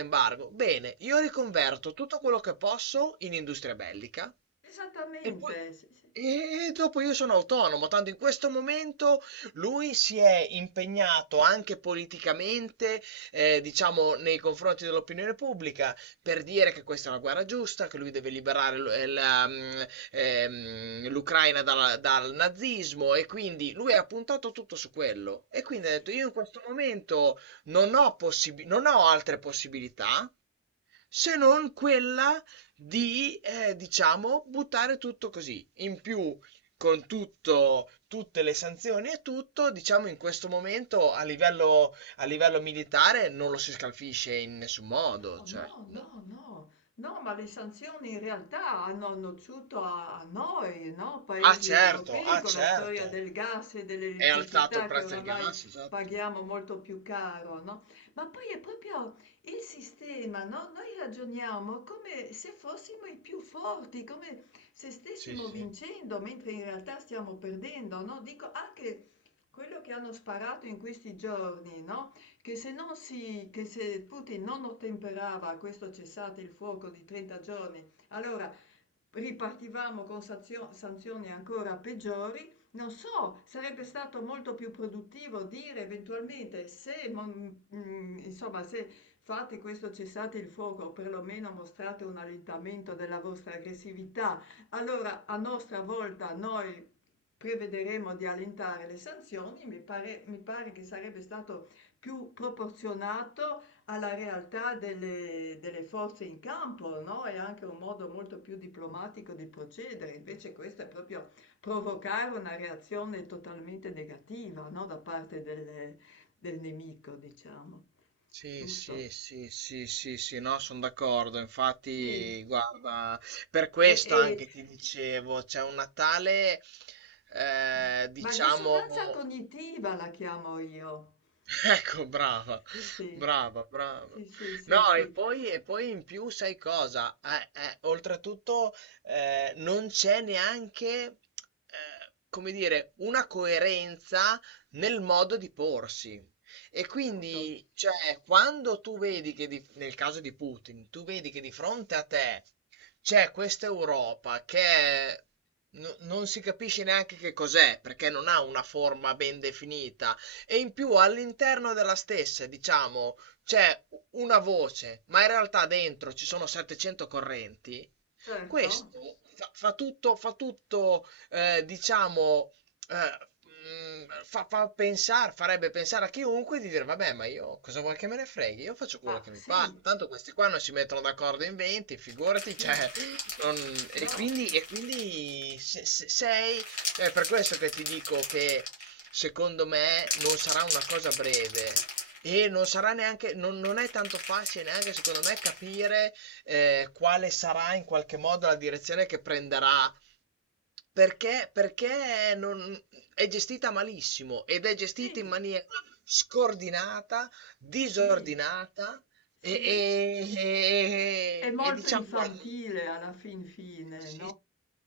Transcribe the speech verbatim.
embargo. Bene, io riconverto tutto quello che posso in industria bellica e poi Esattamente, sì, sì. e dopo io sono autonomo, tanto in questo momento lui si è impegnato anche politicamente, eh, diciamo, nei confronti dell'opinione pubblica per dire che questa è una guerra giusta, che lui deve liberare l- eh, la, mm, ehm, l'Ucraina dal, dal nazismo e quindi lui ha puntato tutto su quello. E quindi ha detto io in questo momento non ho possib- non ho altre possibilità se non quella di, eh, diciamo, buttare tutto così. In più, con tutto, tutte le sanzioni e tutto, diciamo, in questo momento a livello, a livello militare non lo si scalfisce in nessun modo, No, cioè. no, no, no, no, ma le sanzioni in realtà hanno nociuto a, a noi, no? Ah, Paesi certo, europei, ah, con la storia certo. del gas e È alzato il dell'elettricità che prezzo del oramai gas, esatto. paghiamo molto più caro, no? Ma poi è proprio il sistema, no? Noi ragioniamo come se fossimo i più forti, come se Sì, stessimo sì. vincendo, mentre in realtà stiamo perdendo, no? Dico anche quello che hanno sparato in questi giorni, no? Che se non si, che se Putin non ottemperava a questo cessate il fuoco di trenta giorni, allora ripartivamo con sazio- sanzioni ancora peggiori. Non so, sarebbe stato molto più produttivo dire eventualmente se, mon- mm, insomma, se fate questo cessate il fuoco o perlomeno mostrate un allentamento della vostra aggressività, allora a nostra volta noi prevederemo di allentare le sanzioni. Mi pare, mi pare che sarebbe stato più proporzionato alla realtà delle, delle forze in campo, no? E anche un modo molto più diplomatico di procedere. Invece questo è proprio provocare una reazione totalmente negativa, no? Da parte del, del nemico, diciamo. Sì, sì, Giusto? sì, sì, sì, sì, no, sono d'accordo. Sì. Infatti, guarda, per E, questo anche e- ti dicevo, c'è una tale, eh, ma dissonanza diciamo, cognitiva la chiamo io. ecco, brava, Sì, brava, brava. sì, sì, sì, No, e sì. poi, e poi in più sai cosa? Eh, eh, oltretutto, eh, non c'è neanche, eh, come dire, una coerenza nel modo di porsi. E Certo. quindi, cioè, quando tu vedi che, di- nel caso di Putin, tu vedi che di fronte a te c'è questa Europa che no- non si capisce neanche che cos'è, perché non ha una forma ben definita, e in più all'interno della stessa, diciamo, c'è una voce, ma in realtà dentro ci sono settecento correnti. Certo, Questo fa, fa tutto, fa tutto, eh, diciamo, eh, mm, fa, fa pensare, farebbe pensare a chiunque di dire, vabbè, ma io cosa vuoi che me ne freghi? Io faccio quello ma che mi pare. sì, Tanto questi qua non si mettono d'accordo in venti, figurati, sì, cioè, non- e no, quindi, e quindi se- se- sei, è per questo che ti dico che secondo me non sarà una cosa breve. E non sarà neanche, non, non è tanto facile neanche secondo me capire eh, quale sarà in qualche modo la direzione che prenderà, perché, perché non- è gestita malissimo ed è gestita in sì, maniera scordinata, sì, disordinata e, sì. e- È e- e molto diciamo infantile alla fin fine, sì, no?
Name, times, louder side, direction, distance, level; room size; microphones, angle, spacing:
voice 1, 0.0-4.3 5.4-5.5 6.2-30.3 31.1-36.4 36.8-37.8 38.1-45.7 51.4-53.1 54.2-55.0 55.3-55.9 65.3-65.7 118.3-124.3 124.8-126.6 126.9-127.0 127.3-129.1 131.5-141.1 141.7-142.1 142.3-146.2 146.5-152.4 153.0-155.2 155.7-163.8 164.1-167.8 168.5-169.1 169.4-172.5 172.9-173.2 173.5-191.8 192.2-199.9 201.0-202.8 203.2-205.8 206.1-209.0 209.4-212.3 214.1-214.3, right 7 dB, 55° right, 0.3 m, -28 dB
voice 2, 4.6-6.0 25.8-26.1 45.1-46.7 47.0-69.1 69.5-78.8 79.1-96.9 97.4-117.9 118.6-119.1 122.0-122.4 123.9-124.4 127.7-131.1 132.9-133.3 134.1-135.1 147.0-147.5 168.2-168.9 179.0-179.9 182.6-182.9 184.0-184.6 205.0-205.4 207.9-208.3 209.4-209.8 211.4-214.3, left 3 dB, 80° left, 0.7 m, -38 dB
sound 1, 182.1-185.6 186.3-189.2 189.9-192.4 192.6-192.8 193.6-196.0, left 3 dB, 45° left, 1.4 m, -34 dB
3.6 x 2.5 x 2.2 m
head